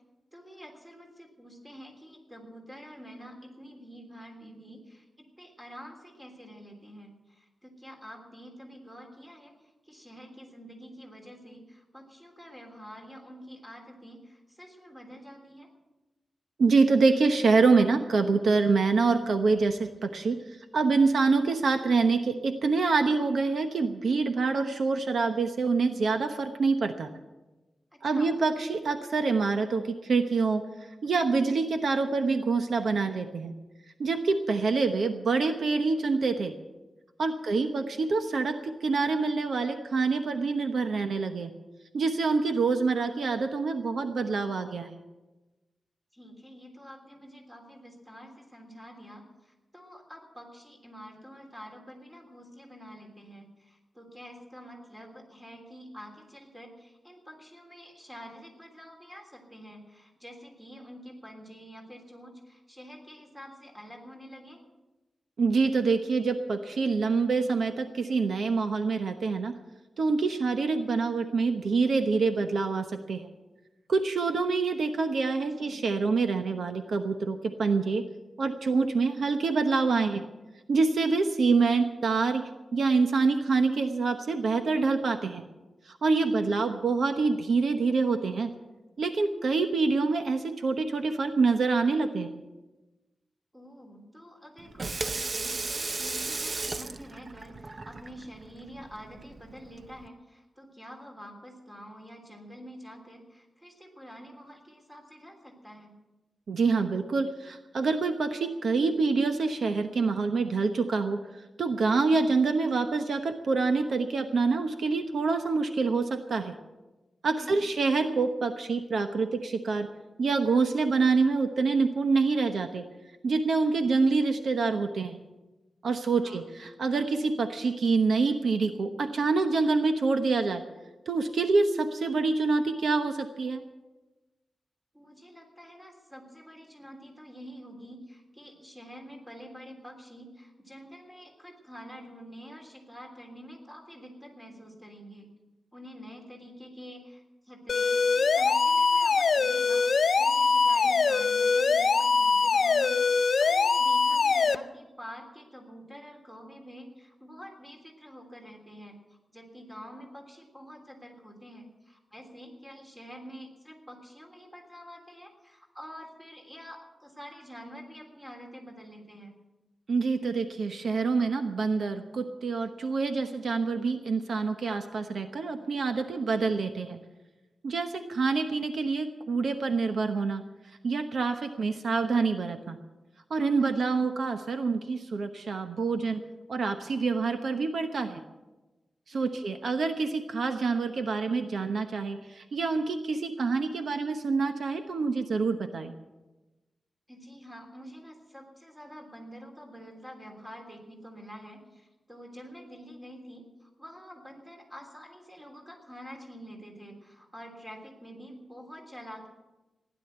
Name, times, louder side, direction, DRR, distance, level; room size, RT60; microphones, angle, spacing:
voice 1, 0.3-5.0 5.4-15.7 27.9-28.3 37.4-37.8 46.1-64.6 75.4-75.8 86.3-86.6 93.5-105.9 117.3-117.6 126.2-126.4 134.9-145.3 145.7-152.9 153.4-158.9 159.3-169.3 183.6-184.1 189.1-189.4 197.1-209.3, equal, 10° right, 2 dB, 3.2 m, -47 dB
voice 2, 16.6-20.4 20.7-27.1 28.0-30.6 31.0-33.5 34.0-36.5 37.2-41.5 41.9-45.0 65.4-69.5 70.0-73.3 73.9-78.0 78.4-80.2 80.7-85.4 85.9-88.5 89.0-92.4 106.5-111.2 111.6-116.5 117.2-119.9 120.2-122.8 123.2-125.2 125.8-130.6 131.1-133.6 169.9-177.0 177.6-180.4 180.8-182.8 183.3-186.2 186.5-188.2 189.1-195.9, right 4 dB, 70° right, 7 dB, 1.0 m, -26 dB
Water tap faucet / Sink (filling or washing), 94.6-100.1, right 3 dB, 40° right, 0.6 m, -36 dB
sound 1, 147.7-154.6, left 4 dB, 60° left, 0.5 m, -23 dB
15.5 x 11.0 x 7.9 m, 1.1 s
wide cardioid pair, 140°, 0 cm